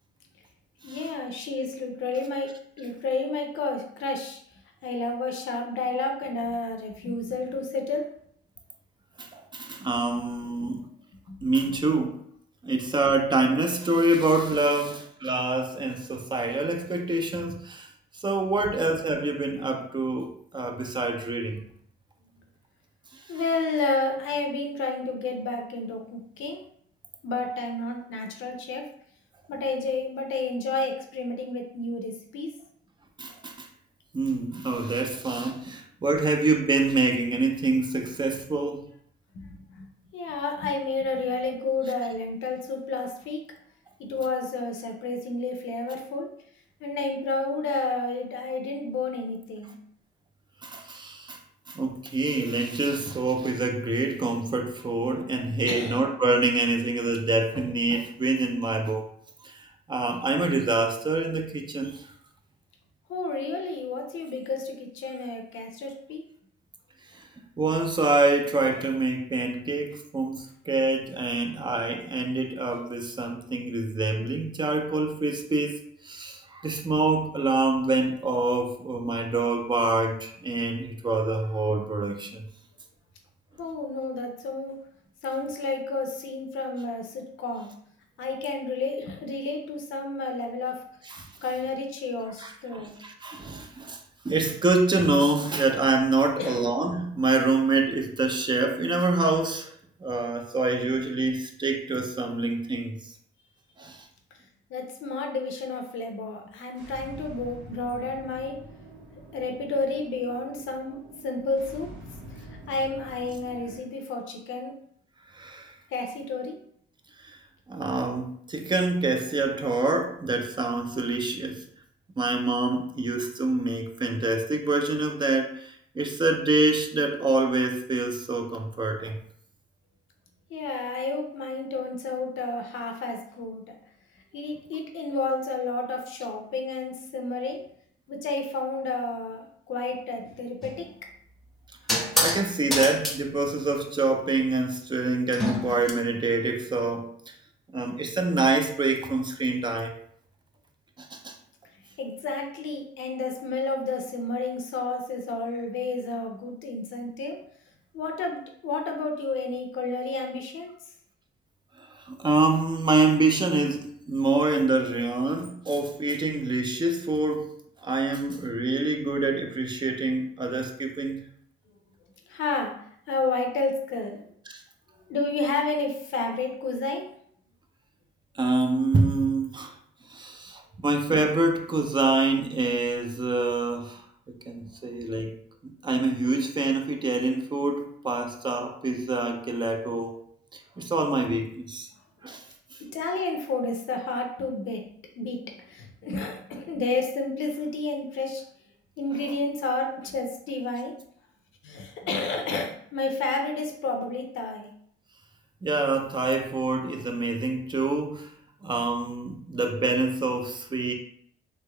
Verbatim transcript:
Yeah, she is literally my literally my crush. crush. I love her sharp dialogue and her refusal to settle. Um, Me too. It's a timeless story about love, class, and societal expectations. So, what else have you been up to uh, besides reading? Well, uh, I have been trying to get back into cooking, but I'm not natural chef. But I enjoy, but I enjoy experimenting with new recipes. Hmm. Oh, that's fun. What have you been making? Anything successful? Yeah, I made a really good uh, lentil soup last week. It was uh, surprisingly flavorful, and I'm proud uh, it, I didn't burn anything. Okay, lentil soup is a great comfort food, and hey, not burning anything is a definite win in my book. Um, I'm a disaster in the kitchen. Oh, really? What's your biggest kitchen uh, catastrophe? Once I tried to make pancakes from scratch and I ended up with something resembling charcoal frisbees. The smoke alarm went off, uh, my dog barked, and it was a whole production. Oh no, that so sounds like a scene from a sitcom. I can relate relate to some uh, level of culinary chaos, though. It's good to know that I'm not alone. My roommate is the chef in our house, uh, so I usually stick to assembling things. That's smart division of labor. I'm trying to bo- broaden my repertoire beyond some simple soups. I am eyeing a recipe for chicken cacciatore. Um, chicken cacciatore, that sounds delicious. My mom used to make fantastic version of that. It's a dish that always feels so comforting. Yeah, I hope mine turns out uh, half as good. It, it involves a lot of shopping and simmering, which I found uh, quite uh, therapeutic. I can see that the process of chopping and stirring can be quite meditative, so um, it's a nice break from screen time. Exactly, and the smell of the simmering sauce is always a good incentive. What, ab- what about you? Any culinary ambitions? Um, my ambition is more in the realm of eating delicious food. I am really good at appreciating others' cooking. Ha, a vital skill. Do you have any favorite cuisine? Um, my favorite cuisine is, uh, I can say, like, I'm a huge fan of Italian food, pasta, pizza, gelato. It's all my weakness. Italian food is the hard to beat. beat. Their simplicity and fresh ingredients are just divine. My favorite is probably Thai. Yeah, Thai food is amazing too. Um, the balance of sweet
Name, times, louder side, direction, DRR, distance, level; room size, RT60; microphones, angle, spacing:
voice 1, 0.8-4.4 4.8-8.1 11.3-11.4 23.3-26.6 27.2-28.9 29.5-32.5 39.3-39.9 40.1-43.4 44.0-46.3 46.8-49.8 55.7-56.0 63.1-66.2 83.6-84.8 85.2-87.7 88.2-90.8 91.4-92.9 96.4-96.6 104.7-108.6 109.3-111.9 112.3-114.7 115.9-116.6 130.5-133.7 134.3-137.6 138.1-140.9 152.0-157.4 157.9-160.7 172.3-172.7 173.1-174.2 175.1-177.0 192.9-194.8 195.2-198.4 199.0-200.9 201.6-204.7, left 3 dB, 75° left, 4 dB, 0.7 m, -31 dB
voice 2, 9.2-10.9 11.4-12.2 12.6-21.6 23.1-23.2 33.2-33.7 34.1-38.9 50.6-51.4 51.7-59.1 59.4-62.1 67.1-67.3 67.6-82.5 91.1-91.3 92.4-94.0 94.2-99.7 100.0-103.2 103.8-104.1 115.3-115.7 117.2-117.4 117.7-121.6 122.2-129.2 142.2-147.3 147.7-149.9 151.0-151.3 161.8-167.5 167.8-171.2 174.5-174.6 178.3-179.8 180.1-184.0 184.5-185.3 185.6-190.2 190.5-191.9 192.2-192.4 192.7-192.8 199.2-199.3 205.6-208.3 208.6-210.9, right 3 dB, 25° right, 5 dB, 0.5 m, -26 dB
sound 1, 106.8-113.8, right 2 dB, 70° right, 1.1 m, -46 dB
sound 2, 140.6-140.8 141.9-142.4 142.7-143.2 145.3-145.9, left 1 dB, ahead, 0.8 m, -26 dB
3.3 x 3.0 x 2.2 m, 0.64 s
cardioid pair, 90°, 20 cm